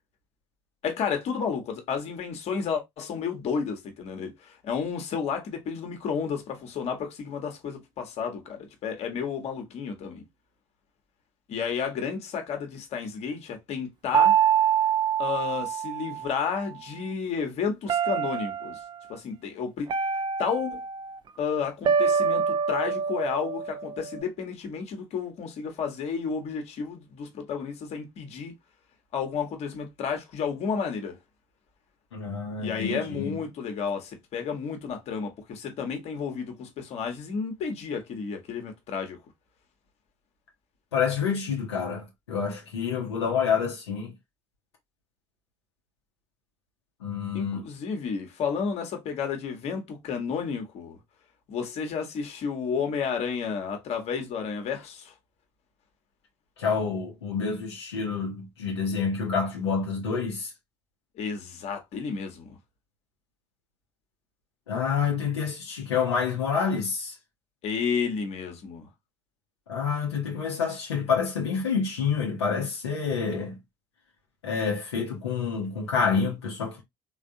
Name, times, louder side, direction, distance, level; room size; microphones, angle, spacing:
voice 1, 0.8-10.2 11.5-14.4 15.2-18.8 19.1-19.9 20.4-20.8 21.4-28.6 29.1-31.2 32.6-39.2 47.3-51.0 51.5-55.1 61.2-62.6 67.6-68.9, left 6 dB, 50° left, 1.0 m, -31 dB
sound 1, 14.1-16.5 17.9-18.9 19.9-21.2 21.8-24.2, right 8 dB, 35° right, 0.4 m, -25 dB
voice 2, 32.1-33.4 40.9-44.1 47.0-47.6 56.6-60.5 64.7-67.1 69.7-73.6 74.4-76.8, left 6 dB, 80° left, 0.7 m, -28 dB
3.4 x 2.1 x 2.6 m
figure-of-eight pair, 60°, 14 cm